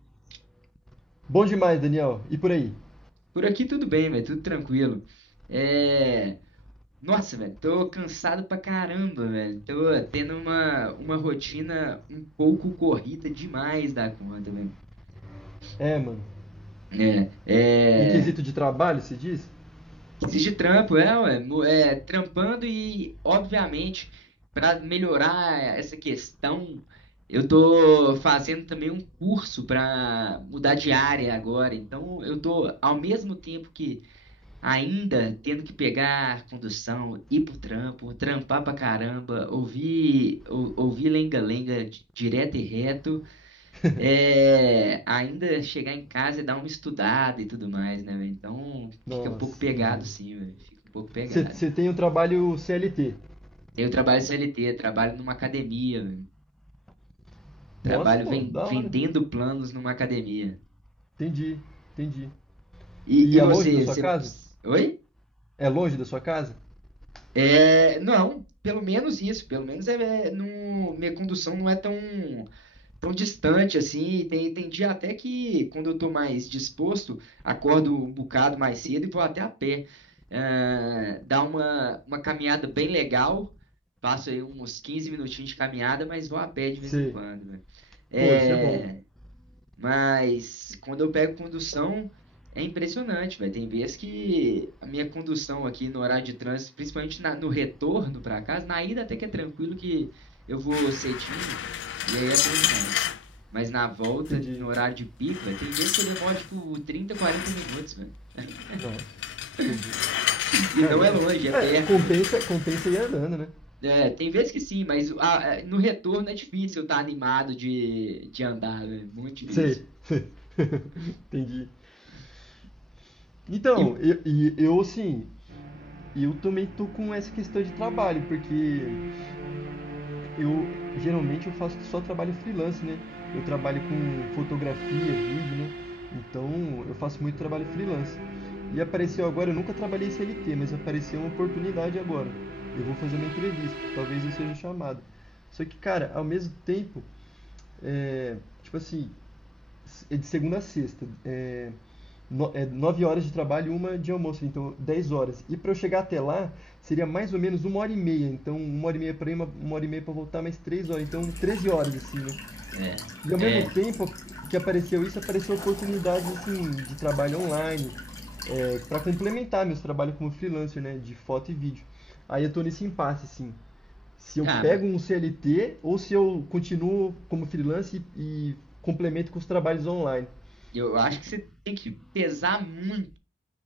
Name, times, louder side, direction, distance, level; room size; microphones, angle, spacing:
voice 1, 1.3-2.8 15.2-16.3 18.0-20.0 43.7-44.0 49.1-49.4 49.7-50.0 51.3-53.2 57.8-58.9 61.2-61.6 62.0-62.3 63.2-64.3 65.6-66.5 86.9-87.2 88.2-88.8 104.3-104.6 108.8-109.0 109.7-109.9 110.8-111.2 111.5-113.6 119.5-120.3 120.6-121.7 122.4-122.5 123.5-125.3 126.1-129.3 130.4-133.0 133.3-135.7 136.1-138.1 138.7-142.3 142.7-145.0 145.8-147.0 147.8-148.4 148.7-149.1 149.9-151.8 152.3-162.4 163.2-164.2 164.5-168.0 168.5-171.8 172.3-173.6 174.2-178.6 178.8-180.3, equal, ahead, 0.4 m, -27 dB
voice 2, 3.3-5.0 5.5-6.3 7.0-14.7 15.6-15.7 16.9-18.3 20.2-24.2 24.6-26.8 27.3-33.9 34.6-41.9 42.2-43.2 43.4-43.6 44.0-48.9 49.2-50.5 50.9-51.5 53.8-56.2 57.8-60.6 63.1-64.0 64.6-64.9 67.3-72.4 73.0-80.0 80.3-83.4 84.0-87.6 88.1-88.9 89.8-92.1 92.5-100.1 100.5-101.6 102.1-103.0 103.5-108.1 108.4-108.8 109.6-109.9 110.5-112.1 113.8-119.6 122.1-122.2 123.8-123.9 162.7-163.1 163.4-163.7 174.4-174.8 180.7-183.2, right 2 dB, 75° right, 1.1 m, -25 dB
sound 1, 100.7-103.2 104.0-104.3 104.7-104.8 105.3-106.5 107.1-107.8 108.5-113.2, left 11 dB, 70° left, 0.4 m, -30 dB
sound 2, 125.5-144.5, right 1 dB, 50° right, 1.0 m, -37 dB
Walk footsteps / Chirp tweet / Stream, 160.8-169.3, left 2 dB, 15° left, 1.1 m, -40 dB
6.2 x 3.8 x 4.9 m
head